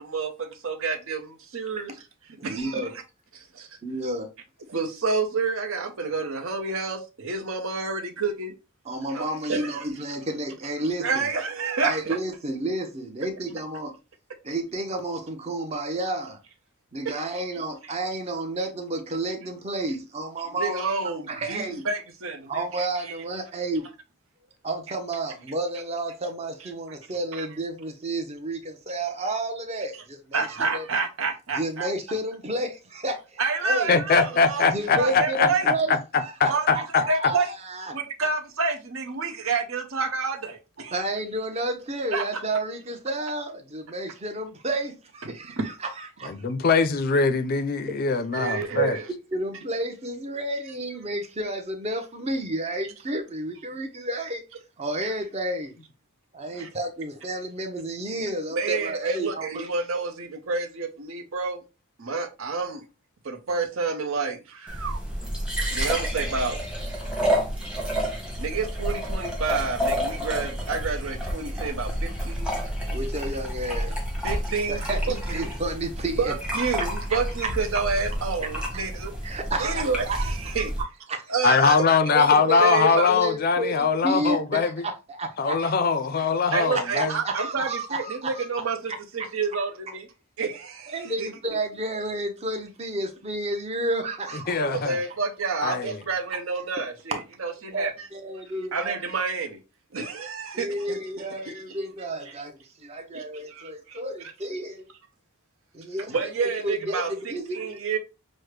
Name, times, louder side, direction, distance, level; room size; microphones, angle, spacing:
voice 1, 0.0-1.9 2.4-2.9 3.3-3.7 4.7-8.5 9.1-9.8 11.0-12.2 17.0-17.2 20.5-23.1 26.9-27.0 27.4-27.5 30.3-31.9 33.4-35.6 36.4-36.7 36.9-37.5 37.9-41.0 42.1-42.2 45.6-45.7 48.3-49.1 56.6-56.7 58.5-61.6 62.0-62.8 63.2-65.0 65.7-66.6 68.4-72.6 74.2-74.8 75.1-75.5 76.2-79.1 79.6-80.7 81.3-81.9 82.6-83.2 86.2-90.1 90.4-91.3 94.5-98.1 98.7-99.6 99.9-101.0 103.1-104.0 106.1-108.0, right 4 dB, 70° right, 0.8 m, -29 dB
voice 2, 2.4-2.9 3.8-4.3 8.8-11.3 11.8-14.0 14.4-16.4 16.9-21.8 22.5-23.9 24.6-30.5 30.7-30.9 31.5-34.0 34.7-38.0 40.9-46.3 47.9-48.0 49.3-54.4 54.8-55.7 56.3-59.7 72.9-74.0 74.7-76.4 76.8-77.5 79.2-80.7 81.1-81.5 82.1-85.6 86.7-88.5 89.2-89.3 90.9-94.6 97.7-99.0 100.5-104.9 105.7-107.8, right 1 dB, 30° right, 0.7 m, -31 dB
voice 3, 33.9-36.0 36.4-37.0 46.3-49.0 81.4-84.7 85.4-87.1 94.5-95.0 95.6-96.0, left 5 dB, 40° left, 0.4 m, -22 dB
sound 1, 64.7-80.8, equal, 5° right, 0.9 m, -30 dB
6.2 x 2.1 x 3.2 m
head